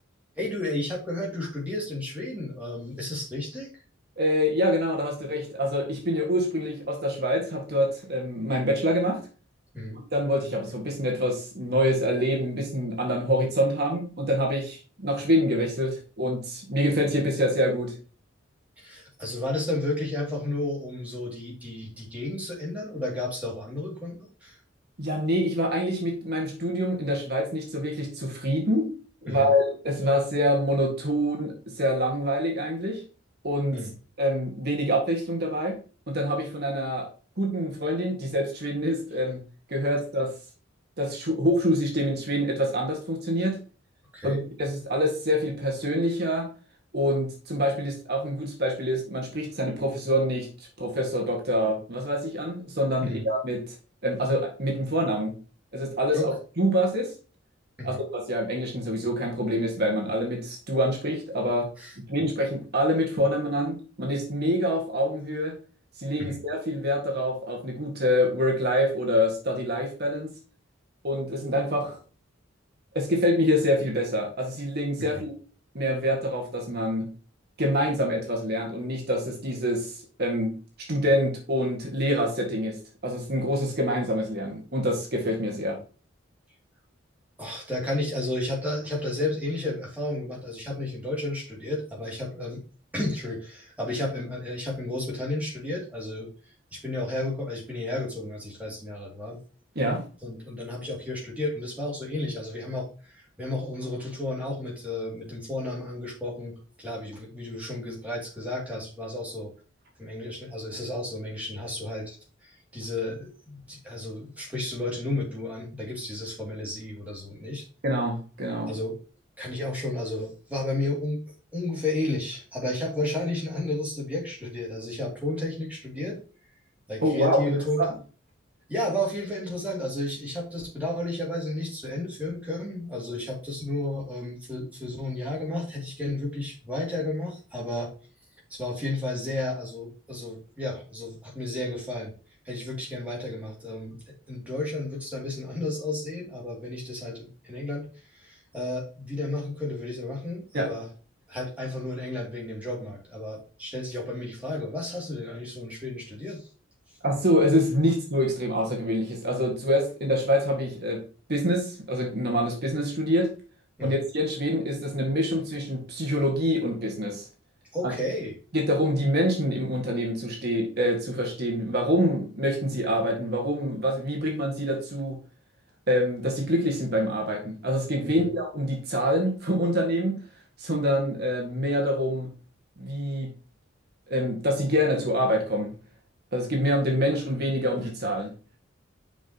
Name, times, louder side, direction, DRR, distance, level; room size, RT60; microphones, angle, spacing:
voice 1, 0.4-3.8 9.7-10.0 18.8-24.6 29.3-29.5 33.7-33.9 44.1-44.4 53.0-53.2 56.1-56.3 57.8-58.0 61.8-61.9 66.2-66.4 75.0-75.1 87.4-92.6 92.9-96.3 96.7-99.4 100.2-109.5 110.0-112.2 112.4-117.6 118.7-119.0 119.4-121.2 121.5-126.2 126.9-127.8 128.7-137.9 138.5-142.1 142.4-150.9 151.3-156.5 163.8-164.0 167.7-168.3 178.1-178.3, left 2 dB, 10° right, -3 dB, 2.4 m, -32 dB
voice 2, 4.2-9.2 9.9-17.9 25.0-28.9 29.2-33.0 33.4-33.8 34.2-35.8 36.1-37.1 37.4-39.4 39.7-40.3 41.0-43.6 44.2-46.5 46.9-50.5 50.8-53.7 54.0-55.4 55.7-56.3 56.6-57.1 57.8-61.7 62.1-65.5 66.0-70.3 71.0-72.0 72.9-75.3 75.7-77.1 77.6-79.9 80.2-80.5 80.9-82.8 83.0-85.8 99.7-100.0 117.8-118.7 127.0-127.9 150.5-150.7 157.0-161.0 161.3-163.3 163.8-167.3 168.5-175.2 175.9-180.2 180.6-182.3 182.8-183.3 184.1-185.7 186.3-188.3, equal, 55° right, 1 dB, 1.7 m, -26 dB
7.0 x 5.5 x 2.9 m, 0.36 s
head